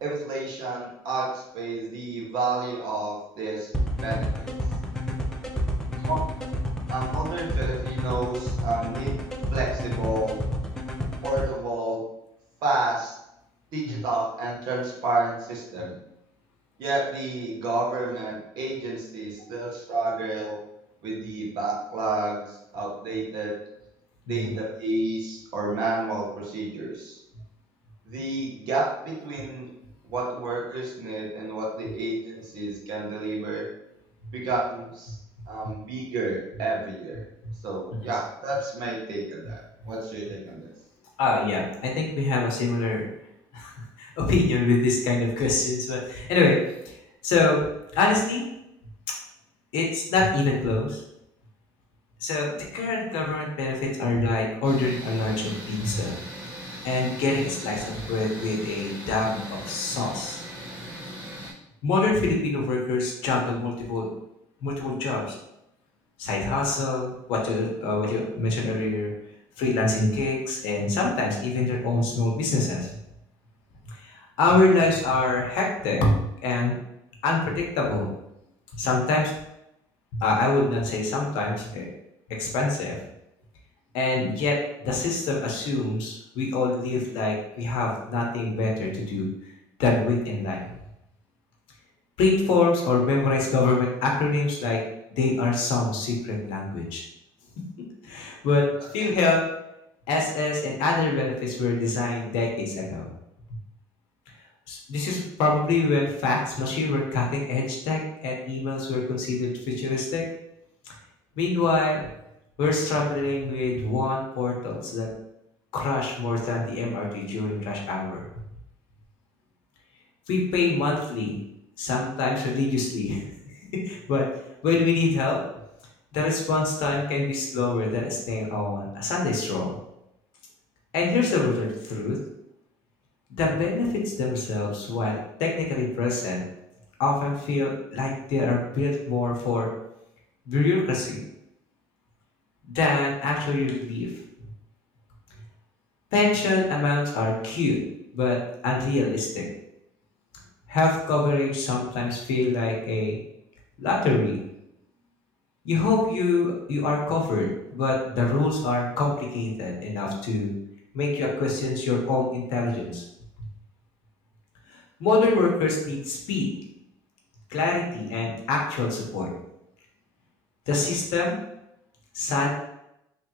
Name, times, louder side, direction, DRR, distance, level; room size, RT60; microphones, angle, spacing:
voice 1, 0.0-3.7 4.0-4.5 5.9-6.2 6.9-9.2 9.5-10.4 11.2-12.0 12.6-13.1 13.7-15.9 16.8-20.6 21.0-23.6 24.3-27.2 28.1-29.7 30.1-33.6 34.3-35.2 35.5-37.2 37.6-39.6 39.9-40.7, right 2 dB, 60° right, -3 dB, 1.3 m, -30 dB
sound 1, 3.7-11.4, equal, 5° left, 0.5 m, -29 dB
voice 2, 41.2-43.0 43.5-46.6 46.8-46.9 47.2-47.6 47.9-48.4 49.7-51.0 52.2-56.2 56.8-60.4 61.8-64.1 64.6-65.3 66.2-69.1 69.6-72.9 73.9-76.2 76.4-76.7 77.2-78.1 78.8-79.3 80.1-81.9 82.4-83.0 83.9-89.3 89.8-90.7 92.2-94.8 95.1-97.0 98.0-98.6 98.9-99.4 100.1-103.1 104.7-110.2 110.9-111.0 111.4-112.0 112.6-115.1 115.7-118.2 120.3-121.4 121.8-123.3 123.8-124.2 124.6-125.4 126.1-129.8 130.9-132.2 133.4-133.9 134.2-136.4 137.0-139.7 140.5-141.2 142.6-144.1 146.1-147.8 148.1-148.4 148.6-149.4 150.7-153.2 153.8-154.4 155.6-160.5 160.9-163.0 165.0-166.5 167.5-169.3 170.7-171.4 172.1-172.5, left 3 dB, 90° left, 0 dB, 1.0 m, -25 dB
sound 2, 54.6-61.5, equal, 15° right, 1.1 m, -39 dB
3.5 x 3.2 x 3.0 m, 0.83 s
cardioid pair, 160°, 8 cm